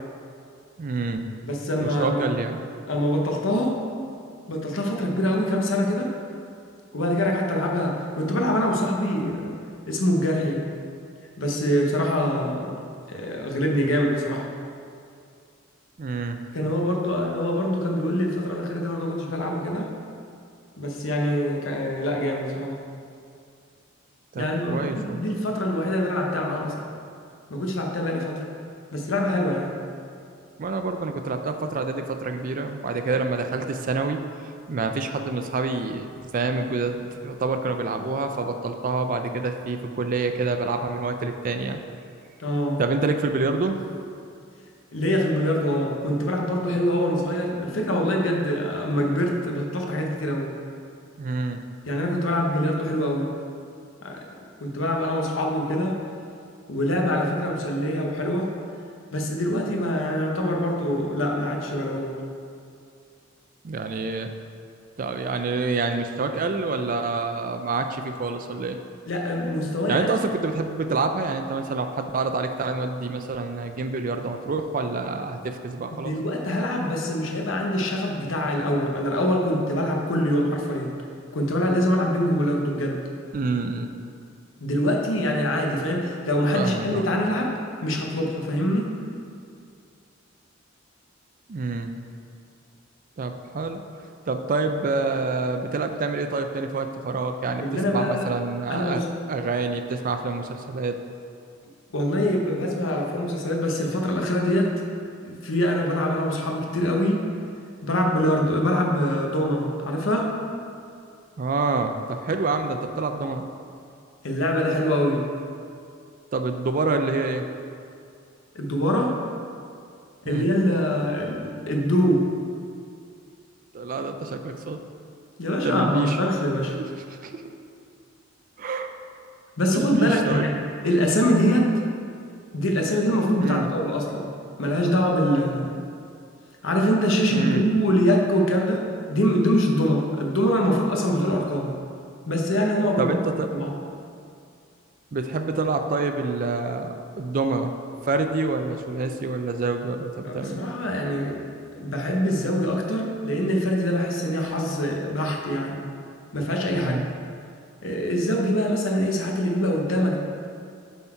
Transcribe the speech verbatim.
امم بس مش اما واكل يعني. اما بطلتها بطلتها فتره كبيره قوي، كام سنه كده، وبعد كده رجعت العبها. كنت بلعب انا وصاحبي اسمه الجرحي، بس بصراحه آه، غلبني جامد بصراحه. امم كان هو برضه هو برضه كان بيقول لي الفتره الاخيره دي انا ما كنتش بلعب كده، بس يعني كان لا جامد بصراحه. طب يعني كويس. دي الفتره الوحيده اللي انا لعبتها معاه مثلا، ما كنتش لعبتها بقالي فتره، بس لعبه حلوه يعني. وانا برضه انا كنت لعبتها في فتره اعدادي فتره كبيره، وبعد كده لما دخلت الثانوي ما فيش حد من اصحابي فاهم الجداد يعتبر كانوا بيلعبوها، فبطلتها. بعد كده في في الكليه كده بلعبها من وقت للتاني يعني. طب اه انت ليك في البلياردو؟ ليا في البلياردو، آه. كنت بلعب برضه حلو أوي وأنا صغير، الفكرة والله بجد أما كبرت بطلت حاجات كتير أوي. امم يعني أنا كنت بلعب بلياردو حلو أوي، كنت بلعب أنا وأصحابي وكده، ولعبة على فكرة مسلية وحلوة، بس دلوقتي ما يعني يعتبر برضه لا ما عادش بلعب. يعني يعني يعني مستواك قل ولا ما عادش فيه خالص ولا ايه؟ لا يعني انت مستواي. اصلا كنت بتحب تلعبها؟ يعني انت مثلا لو حد عرض عليك تعالى نودي مثلا جيم بلياردو هتروح ولا هتفكس بقى خلاص؟ دلوقتي هلعب بس مش هيبقى عندي الشغف بتاع الأول، أنا الأول كنت بلعب كل يوم حرفيا، كنت بلعب لازم ألعب بينج بلياردو بجد. امم دلوقتي يعني عادي فاهم، لو محدش فاهمك قال لي اه. تعالى نلعب مش هطلبها، فاهمني؟ امم طب حلو. طب طيب آه، بتلعب بتعمل ايه طيب تاني في وقت فراغك؟ يعني كنت أنا بتسمع بقى مثلا أنا أغ- اغاني، بتسمع افلام مسلسلات؟ والله بسمع افلام ومسلسلات، بس الفتره الاخيره ديت في انا بلعب انا واصحابي كتير قوي، بلعب بلياردو، بلعب دومنة، عارفها؟ اه طب حلو يا عم، ده انت بتلعب طبعا. اللعبه دي حلوه قوي. طب الدوبارة اللي هي ايه؟ الدوباره اللي هي امم ال- الدو. لا ده انت شكلك صوت. يا باشا طب ما البيش؟ بهزرش يا باشا، بس خد البيش بالك طيب. الاسامي ديت، دي الاسامي دي المفروض بتاعت امم الدوله اصلا، ملهاش دعوه بال، عارف انت شاشه امم دو واليك والكلام ده، دي دي مش الدومنه، الدومنه المفروض اصلا بدون ارقام، بس يعني هو طب انت بيبقى ط- بعض. بتحب تلعب طيب ال- الدومنة فردي ولا ثلاثي ولا زوجي ولا انت أنا بتعمل ايه؟ بصراحة يعني بحب الزوجي أكتر، لأن الفرد ده بحس إن هي حظ بحت يعني، ما فيهاش أي حاجة. امم الزوجي بقى مثلا إيه، ساعات اللي بيبقى قدامك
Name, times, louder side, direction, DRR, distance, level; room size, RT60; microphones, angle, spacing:
voice 1, 0.8-1.2 1.8-2.6 16.0-16.4 24.3-25.2 30.6-34.2 34.7-41.8 42.8-43.8 51.2-51.6 63.6-64.3 65.0-68.8 69.9-76.1 83.3-83.9 86.5-87.0 91.5-91.9 93.2-93.8 94.3-99.0 99.3-101.0 111.4-113.4 116.3-117.4 120.2-120.5 123.7-124.8 125.6-126.2 127.1-127.4 128.6-128.9 129.7-130.5 133.4-133.7 137.3-137.6 143.0-143.5 145.1-147.7 148.0-150.6 156.7-157.1, right 3 dB, 45° right, 7 dB, 0.4 m, -27 dB
voice 2, 1.4-2.2 2.9-3.8 4.5-6.1 6.9-9.6 9.9-10.6 11.4-12.7 13.1-14.5 16.5-19.9 20.8-22.8 24.3-26.7 27.5-28.4 28.9-29.8 42.4-42.8 44.9-50.5 51.8-53.3 54.0-54.2 54.6-56.0 56.7-58.5 59.1-62.1 69.0-70.2 75.9-80.9 81.3-83.0 84.6-88.9 97.6-98.3 98.7-99.1 101.9-104.7 105.2-107.3 107.8-110.4 114.2-115.2 118.5-119.2 120.2-122.3 125.4-126.7 129.6-130.5 130.8-131.7 132.5-134.3 134.6-135.7 136.6-141.7 142.3-143.1 143.5-143.7 150.2-151.4 151.8-155.8 156.3-157.0 157.8-160.2, equal, 85° left, 1 dB, 0.9 m, -24 dB
7.2 x 4.3 x 4.5 m, 2.4 s
head